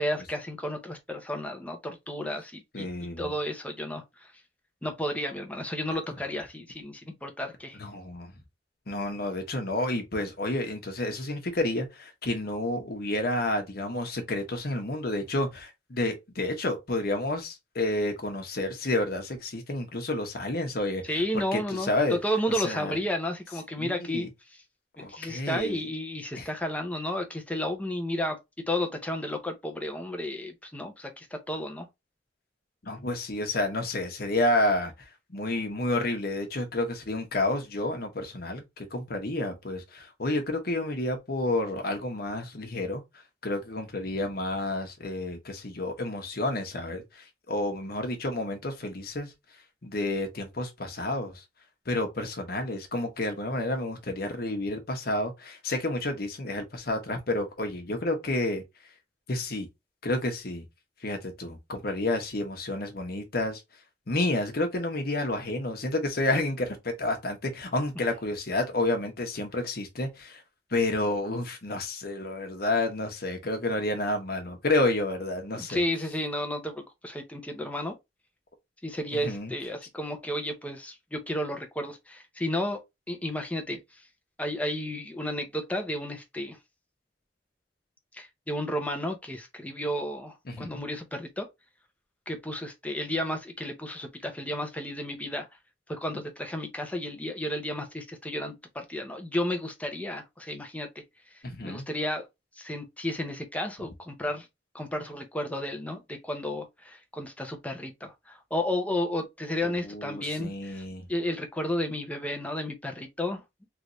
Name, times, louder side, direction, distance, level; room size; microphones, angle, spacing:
voice 1, 0.0-2.9 3.2-4.3 4.8-7.8 21.1-24.3 25.0-28.4 28.7-31.9 75.5-77.9 78.8-82.8 83.1-83.8 84.4-86.6 88.1-91.5 92.3-95.5 95.9-100.9 101.6-102.2 102.6-104.5 104.7-110.8 111.1-113.4, left 1 dB, 10° left, 0.7 m, -32 dB
voice 2, 2.7-3.3 7.8-8.3 8.9-22.2 22.5-23.0 23.8-24.3 25.0-25.8 26.4-26.5 32.8-43.0 43.4-49.3 49.8-51.4 51.9-58.6 59.3-59.7 60.0-60.6 61.0-63.6 64.1-70.4 70.7-75.8 79.1-79.5 90.5-90.8 101.4-101.8 109.6-111.1, left 2 dB, 55° left, 1.0 m, -30 dB
3.3 x 2.6 x 3.0 m
head